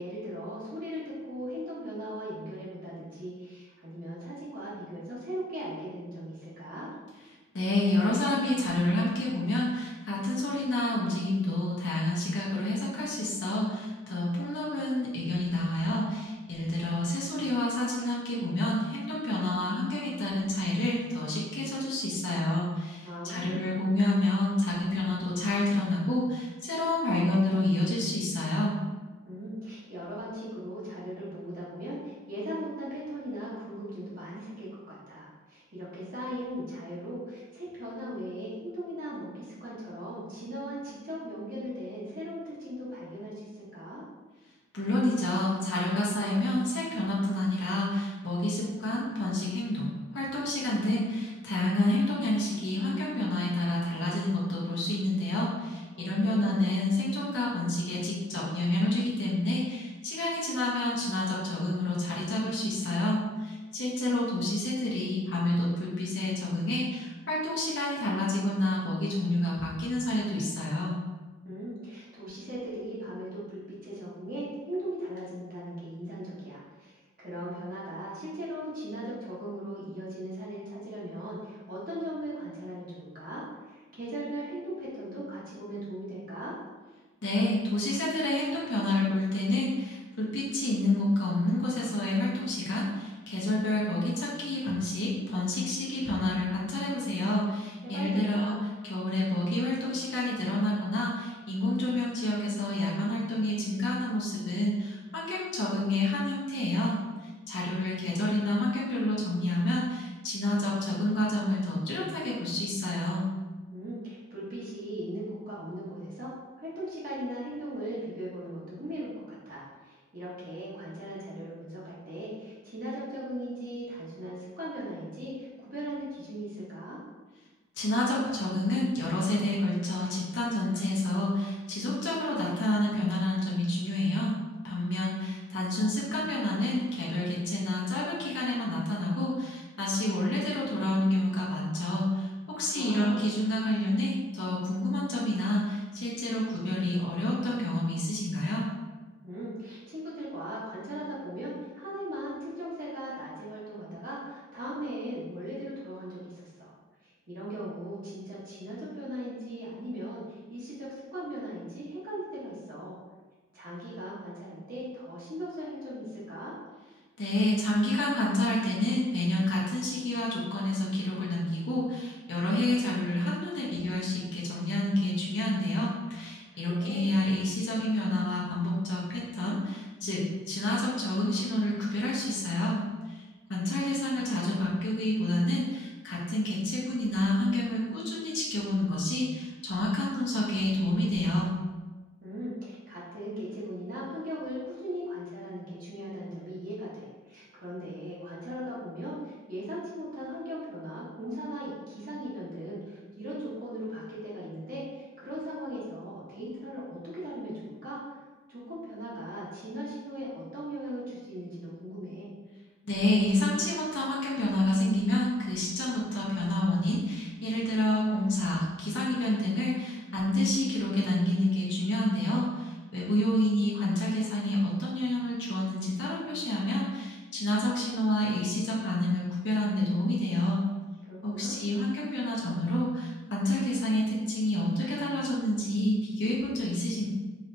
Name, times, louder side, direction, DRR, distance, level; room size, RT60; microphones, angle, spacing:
voice 1, 0.0-6.9 23.0-23.7 29.2-44.0 55.9-56.6 71.4-76.9 77.2-86.6 97.8-98.6 113.7-127.0 142.7-143.3 149.2-156.7 157.3-163.0 163.5-166.5 176.5-177.1 192.2-208.2 208.5-212.3 231.1-231.6, equal, 45° right, -8 dB, 1.2 m, -38 dB
voice 2, 7.5-28.8 44.7-70.9 87.2-98.5 98.8-106.9 107.2-113.2 127.8-134.3 134.6-148.7 167.2-182.8 183.1-183.2 183.5-191.5 212.8-230.6 231.2-237.1, left 1 dB, 60° left, -5 dB, 0.8 m, -29 dB
4.1 x 3.2 x 2.7 m, 1.3 s
head